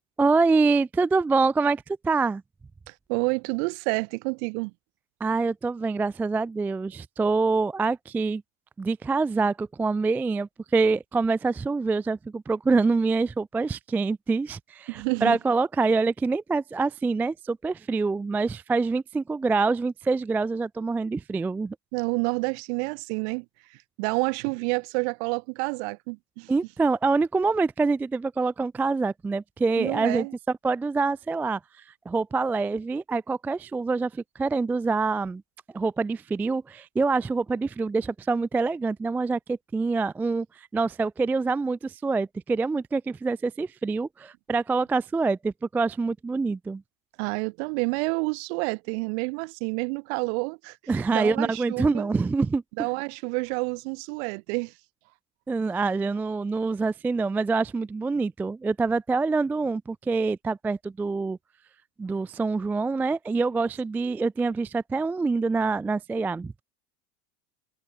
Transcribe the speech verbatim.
Oi, tudo bom? Como é que tu tá? Oi, tudo certo, e contigo? Ah, eu tô bem, graças a Deus. Tô aqui de casaco com a meinha, porque começa a chover, eu já fico procurando minhas roupas quentes para colocar. E olha que nem tá assim, né? Super frio, mas faz vinte e cinco graus, vinte e seis graus, eu já tô morrendo de frio. Não, o nordestino é assim, né? Dá uma chuvinha, a pessoa já coloca um casaco. Então, é o único momento que a gente tem para colocar um casaco, né? Porque Não a é? gente só pode usar, sei lá, roupa leve, aí qualquer chuva eu já fico querendo usar roupa de frio, e eu acho roupa de frio deixa a pessoa muito elegante, né? Uma jaquetinha, um... Nossa, eu queria usar muito suéter, queria muito que aqui fizesse esse frio para colocar suéter, porque eu acho muito bonito. Ah, eu também, mas eu uso suéter, mesmo assim, mesmo no calor, dá Aí eu não uma aguento, chuva, não. dá uma chuva, eu já uso um suéter. Ah, eu não, não uso assim, não, mas eu acho muito bonito. Eu tava até olhando um, porque tá perto do do São João, né? E eu gosto de. Eu tinha visto até um lindo na, na C e A.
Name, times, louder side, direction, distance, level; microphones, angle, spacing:
voice 1, 0.2-2.4 5.2-8.4 8.8-21.8 26.5-30.3 30.6-35.4 35.7-46.8 50.9-52.6 55.5-61.4 62.0-66.6, right 4 dB, 5° right, 0.4 m, -25 dB
voice 2, 2.9-4.7 14.9-15.4 21.9-23.5 24.0-26.5 29.8-30.3 47.2-50.8 51.1-52.1 52.8-54.7, right 34 dB, 45° right, 2.1 m, -29 dB
supercardioid pair, 175°, 45 cm